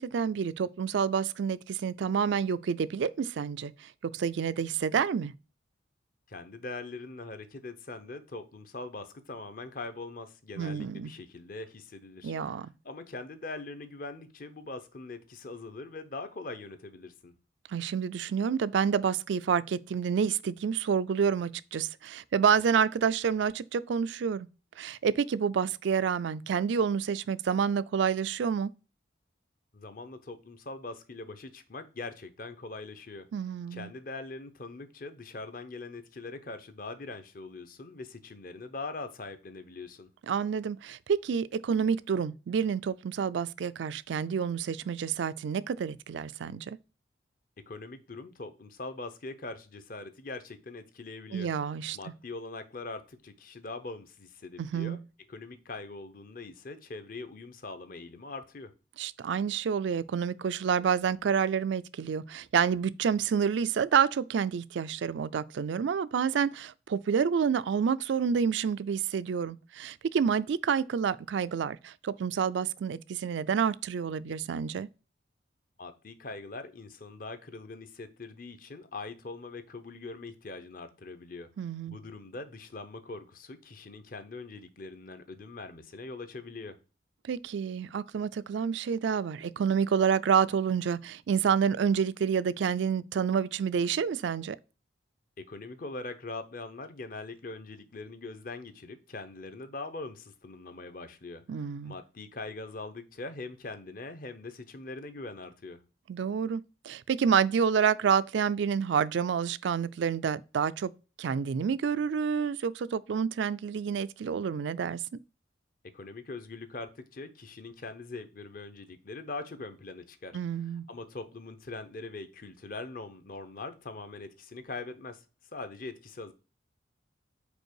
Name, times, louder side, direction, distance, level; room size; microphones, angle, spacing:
voice 1, 0.0-5.3 10.6-11.1 12.2-12.7 17.7-24.5 24.8-28.7 33.3-33.9 40.3-46.8 51.3-52.0 54.6-55.0 59.0-74.9 81.6-82.0 87.3-94.6 101.5-101.9 106.1-110.9 111.2-115.0 120.3-120.8, right 7 dB, 70° right, 0.3 m, -28 dB
voice 2, 6.3-12.3 12.6-17.4 29.7-33.3 33.7-40.1 47.7-51.5 51.9-55.0 55.3-58.7 75.8-81.5 81.9-86.8 95.4-105.8 115.9-125.2 125.5-126.3, left 3 dB, 45° left, 0.7 m, -42 dB
5.3 x 4.5 x 4.6 m
head